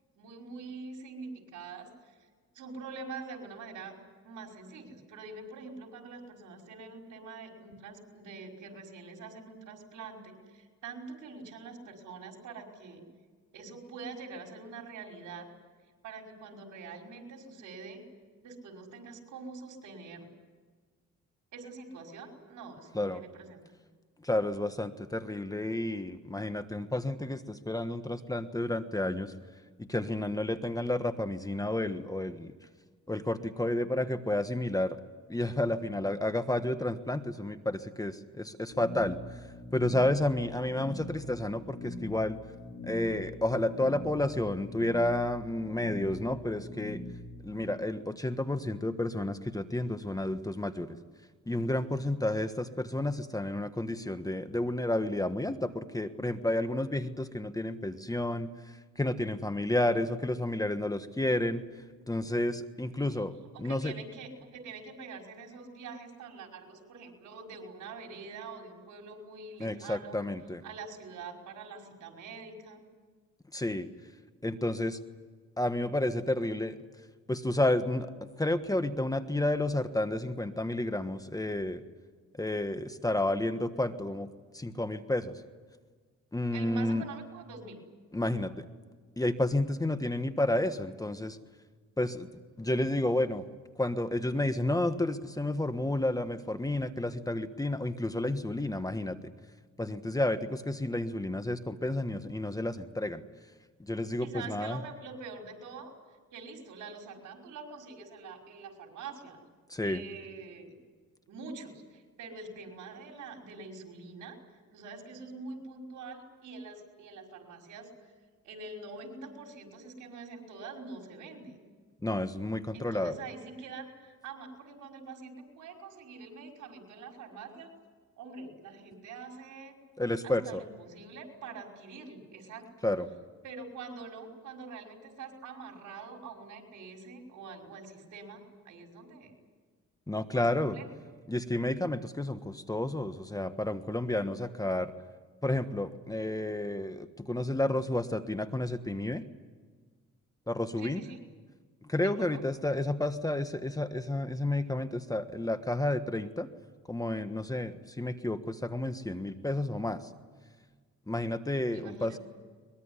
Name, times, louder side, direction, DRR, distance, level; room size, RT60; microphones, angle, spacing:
voice 1, 0.2-2.3 2.5-3.9 4.2-13.0 13.5-15.5 16.0-18.0 18.4-20.3 21.5-23.6 63.0-63.3 63.5-70.2 70.6-72.8 86.5-87.8 95.2-95.5 104.2-105.9 106.3-109.4 109.8-110.8 111.3-114.4 114.7-117.9 118.4-121.6 122.7-127.7 128.2-129.8 130.2-132.7 133.4-139.3 140.3-141.0 150.8-151.2 152.0-152.4 161.7-162.2, right 4 dB, 80° right, 2 dB, 5.5 m, -45 dB
voice 2, 24.2-29.3 29.8-32.5 33.1-35.0 35.3-39.4 39.7-42.4 42.8-47.0 47.4-50.9 51.5-61.6 62.1-63.9 69.6-70.6 73.5-73.9 74.4-75.0 75.6-76.8 77.3-81.8 82.3-84.3 84.5-85.4 86.3-87.1 88.1-88.6 89.2-91.4 92.0-92.3 92.6-93.5 93.8-99.2 99.8-103.2 103.8-104.8 109.7-110.0 122.0-123.2 130.0-130.6 132.8-133.1 140.1-140.8 141.3-144.9 145.4-149.2 150.5-151.0 151.8-156.5 156.9-160.0 161.1-162.2, left 1 dB, 10° left, 10 dB, 1.4 m, -31 dB
sound 1, 38.7-47.7, left 2 dB, 55° left, 4.4 m, -43 dB
23.0 x 21.5 x 9.9 m, 1.5 s
cardioid pair, 90°, 30 cm